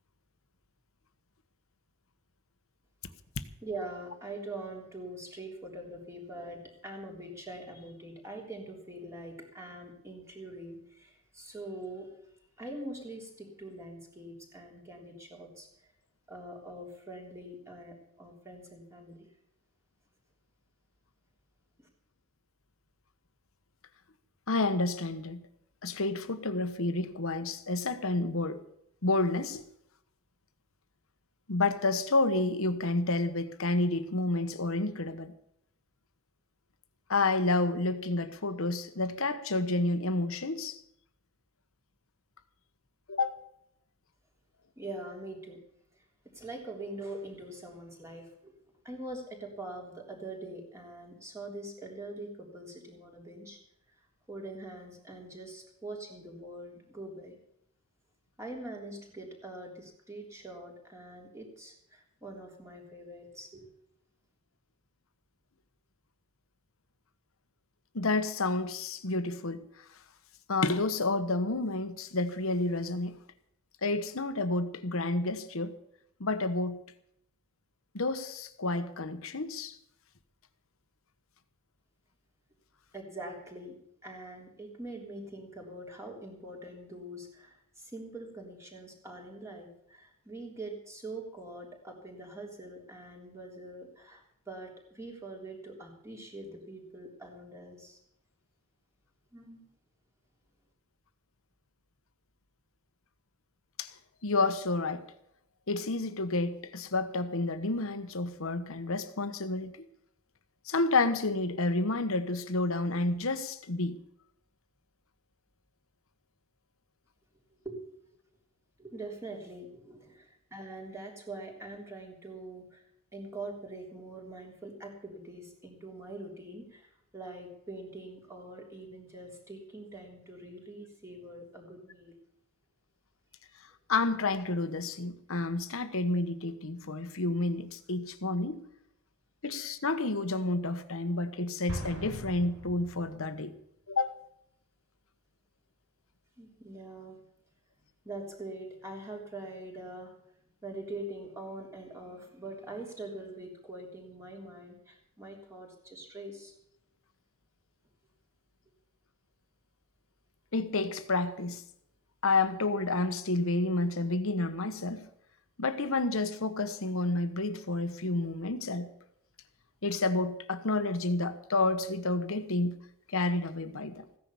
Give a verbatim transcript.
Yeah, I drawn to street photography, but I'm a bit shy about it. I tend to feel like I'm intruding, so I mostly stick to landscapes and candid shots uh, of friendly uh, of friends and family. I understand that street photography requires a certain bold, boldness, but the story you can tell with candid moments are incredible. I love looking at photos that capture genuine emotions. Yeah, me too. It's like a window into someone's life. I was at a park the other day and saw this elderly couple sitting on a bench, holding hands and just watching the world go by. I managed to get a discreet shot, and it's one of my favorites. That sounds beautiful. Uh, those are the moments that really resonate. It's not about grand gesture, but about those quiet connections. Exactly, and it made me think about how important those simple connections are in life. We get so caught up in the hustle and bustle, but we forget to appreciate the people around us. You're so right. It's easy to get swept up in the demands of work and responsibility. Sometimes you need a reminder to slow down and just be. Definitely. And that's why I'm trying to incorporate more mindful activities into my routine, like painting or even just taking time to really savor a good meal. I'm trying to do the same. I'm started meditating for a few minutes each morning. It's not a huge amount of time, but it sets a different tone for the day. Yeah, that's great. I have tried uh, meditating on and off, but I struggle with quieting my mind. My thoughts just race. It takes practice. I am told I am still very much a beginner myself, but even just focusing on my breath for a few moments help. It's about acknowledging the thoughts without getting carried away by them.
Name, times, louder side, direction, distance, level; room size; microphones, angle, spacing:
voice 1, 3.6-12.1 12.6-15.7 16.3-19.3 21.8-21.9 44.8-45.6 46.2-48.5 48.8-53.6 53.9-54.0 54.3-57.4 58.4-63.8 82.9-83.8 84.0-98.0 99.3-99.6 117.6-117.8 118.8-122.8 123.1-132.2 146.4-147.2 148.0-150.1 150.6-156.5, right 2 dB, 15° right, 3.4 m, -44 dB
voice 2, 24.5-25.5 25.8-28.6 29.0-29.6 31.5-35.3 37.1-40.8 43.1-43.4 67.9-69.8 70.5-73.2 73.8-75.7 76.2-76.8 77.9-79.8 103.8-103.9 104.2-105.1 105.7-109.8 110.6-114.0 133.9-138.6 139.4-143.5 143.9-144.2 160.5-161.6 162.2-165.1 165.6-168.9 169.8-172.8 173.1-174.1, left 2 dB, 60° left, 1.2 m, -30 dB
Explosion, 141.7-143.5, equal, 85° right, 4.8 m, -40 dB
15.5 x 10.5 x 7.0 m
head